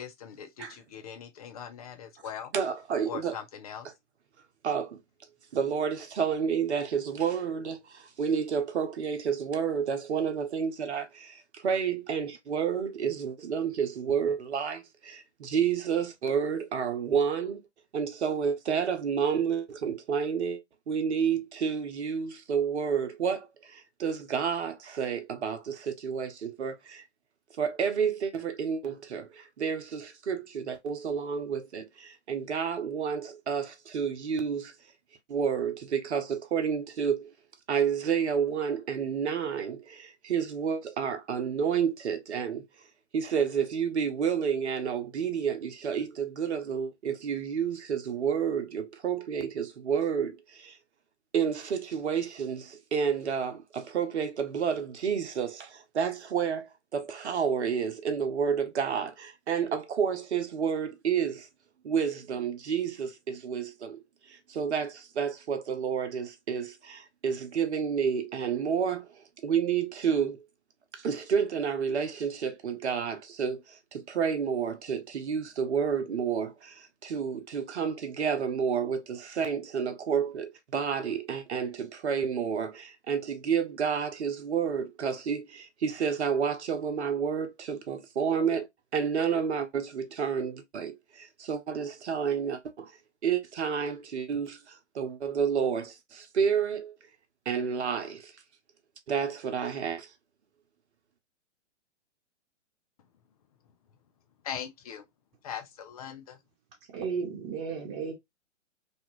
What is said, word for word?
wisdom. Did, did you get anything on that as well, uh, or the, something else? Uh, the Lord is telling me that His Word, we need to appropriate His Word. That's one of the things that I prayed, and His Word is wisdom, His Word life. Jesus' Word are one. And so instead of mumbling, complaining, we need to use the Word. What does God say about the situation? For For everything ever encounter, there's a scripture that goes along with it. And God wants us to use His Word, because according to Isaiah one and nine, His words are anointed. And He says, if you be willing and obedient, you shall eat the good of the land. If you use His Word, you appropriate His Word in situations and uh, appropriate the blood of Jesus, that's where the power is, in the Word of God. And of course, His Word is wisdom. Jesus is wisdom. So that's that's what the Lord is is is giving me. And more, we need to strengthen our relationship with God, to to pray more, to, to use the Word more, to to come together more with the saints in a corporate body, and, and to pray more, and to give God His Word, because he, he says, I watch over my word to perform it, and none of my words return void. So God is telling us it's time to use the word of the Lord, spirit and life. That's what I have. Thank you, Pastor Linda. Amen. Amen.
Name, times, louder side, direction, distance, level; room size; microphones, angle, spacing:
voice 1, 0.0-2.5 3.1-3.9 104.4-105.0 105.4-106.4, left 8 dB, 35° left, 0.4 m, -40 dB
voice 2, 2.5-3.3 4.6-5.0 5.5-17.6 17.9-20.6 20.9-27.0 27.6-34.7 35.3-37.3 37.7-42.7 43.1-50.8 51.3-61.5 61.8-70.4 70.9-88.7 88.9-93.0 93.2-96.9 97.5-98.3 99.1-100.1, right 7 dB, 65° right, 0.9 m, -30 dB
voice 3, 106.9-108.1, right 6 dB, 35° right, 1.0 m, -34 dB
2.9 x 2.4 x 2.9 m
figure-of-eight pair, 125°, 36 cm